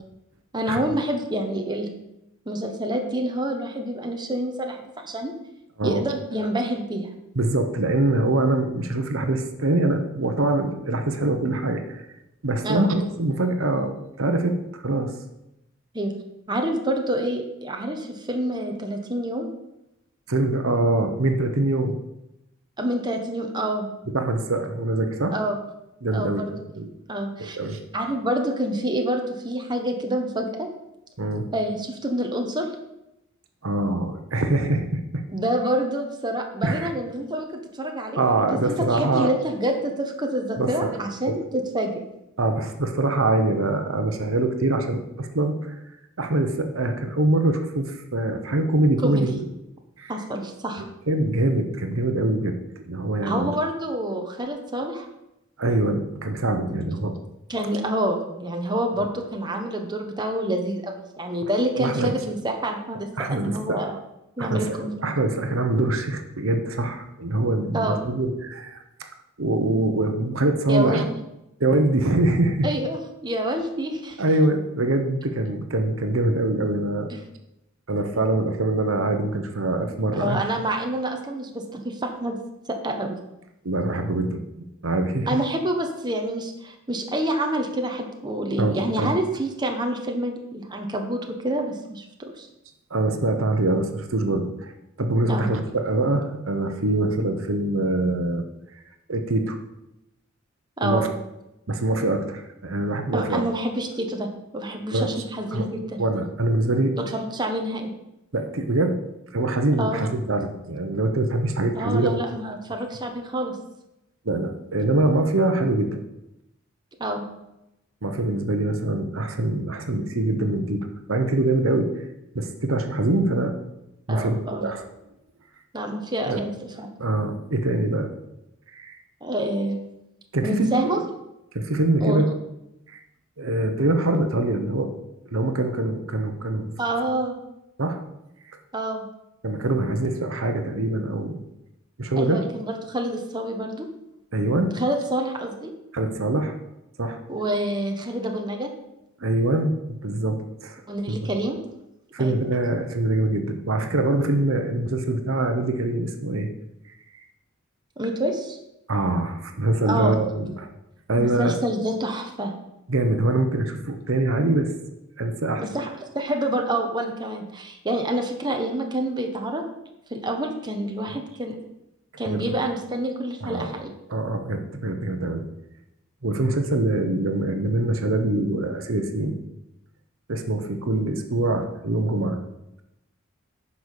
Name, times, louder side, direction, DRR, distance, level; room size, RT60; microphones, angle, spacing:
voice 1, 0.5-1.9 2.5-5.3 5.8-7.1 12.6-12.9 15.9-16.1 16.5-19.5 22.8-23.9 25.3-25.6 26.1-26.6 27.1-27.6 27.9-30.7 31.5-32.7 35.3-37.5 37.7-41.9 49.0-49.4 50.1-50.8 53.2-55.1 56.7-56.8 57.5-64.0 64.4-64.9 67.7-68.0 70.7-71.0 72.6-74.2 77.1-77.2 80.1-82.4 82.7-83.2 85.3-92.5 95.3-95.5 100.8-101.0 103.1-104.3 104.5-106.0 107.0-107.9 109.8-110.1 111.8-113.6 117.0-117.2 124.1-124.7 125.7-126.9 129.2-129.8 130.4-131.0 132.0-132.2 136.8-137.4 138.7-139.1 142.2-143.9 144.7-145.7 147.3-148.7 150.9-151.6 152.2-152.4 158.0-158.6 159.8-160.2 161.1-162.5 165.6-169.6 170.1-171.6 172.2-173.9, right 1 dB, 20° right, 3 dB, 1.2 m, -27 dB
voice 2, 7.3-12.0 12.4-15.1 20.3-22.0 24.0-25.4 26.0-26.9 27.4-27.8 31.2-31.5 33.6-35.2 36.6-36.9 38.1-39.4 40.6-41.0 41.3-41.4 42.4-45.8 46.2-49.5 50.0-50.2 50.8-53.5 55.6-57.1 61.4-61.5 61.8-62.3 63.1-63.9 64.4-69.1 69.4-71.0 71.6-72.7 74.2-77.1 77.9-80.4 83.6-85.4 88.6-89.2 92.9-94.7 95.0-98.4 99.1-99.6 100.8-101.1 101.7-103.4 104.9-105.3 105.5-105.7 106.0-107.1 108.3-109.0 109.3-112.2 114.2-116.0 118.0-122.1 122.3-123.5 124.1-124.9 126.2-126.4 127.0-128.1 128.7-129.0 130.3-131.0 131.5-132.3 132.9-133.0 133.4-134.9 135.3-136.7 137.8-138.0 139.4-141.4 142.0-142.5 144.3-144.7 145.9-146.5 147.0-147.2 149.2-150.8 151.1-151.3 152.1-156.5 158.9-160.7 161.1-161.7 162.9-164.7 165.2-165.8 171.1-171.2 172.2-172.6 173.4-173.8 174.1-175.4 176.2-179.4 180.3-182.4, right 2 dB, 75° right, 6 dB, 1.1 m, -24 dB
9.6 x 5.6 x 6.6 m, 0.88 s
head